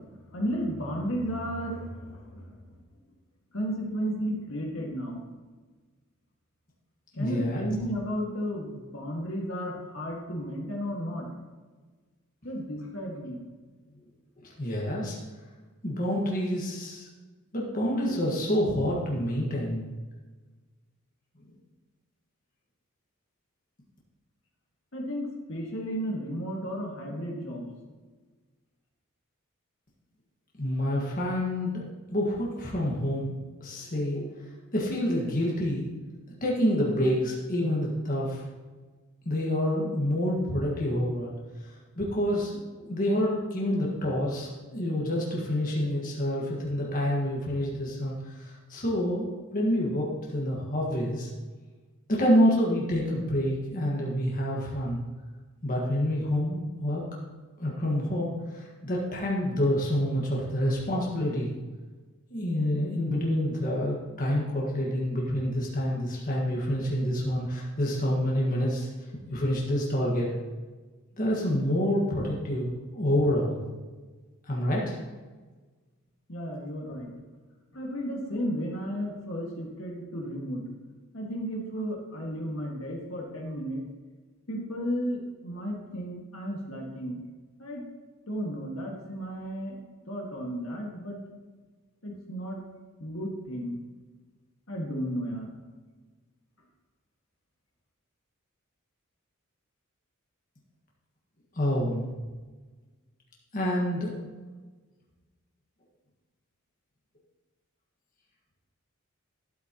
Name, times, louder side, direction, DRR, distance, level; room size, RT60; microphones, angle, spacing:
voice 1, 0.3-2.8 3.5-5.2 7.1-11.3 12.4-13.4 24.9-27.7 76.3-77.1 77.7-80.6 81.1-83.8 84.5-87.2 87.6-87.9 88.3-89.8 90.1-91.2 92.0-92.6 93.0-93.7 94.7-95.5, equal, 65° left, -1 dB, 1.8 m, -33 dB
voice 2, 7.1-7.7 14.4-15.2 15.8-17.1 17.5-19.8 30.6-31.8 32.1-33.3 33.6-34.4 34.7-35.9 36.4-38.4 39.2-42.5 42.8-51.3 52.1-55.0 55.6-57.0 57.6-61.6 62.3-68.9 69.3-70.3 71.2-73.6 74.5-75.0 101.5-102.0 103.5-104.1, equal, 40° left, -4 dB, 1.6 m, -27 dB
12.5 x 8.0 x 3.0 m, 1.3 s
head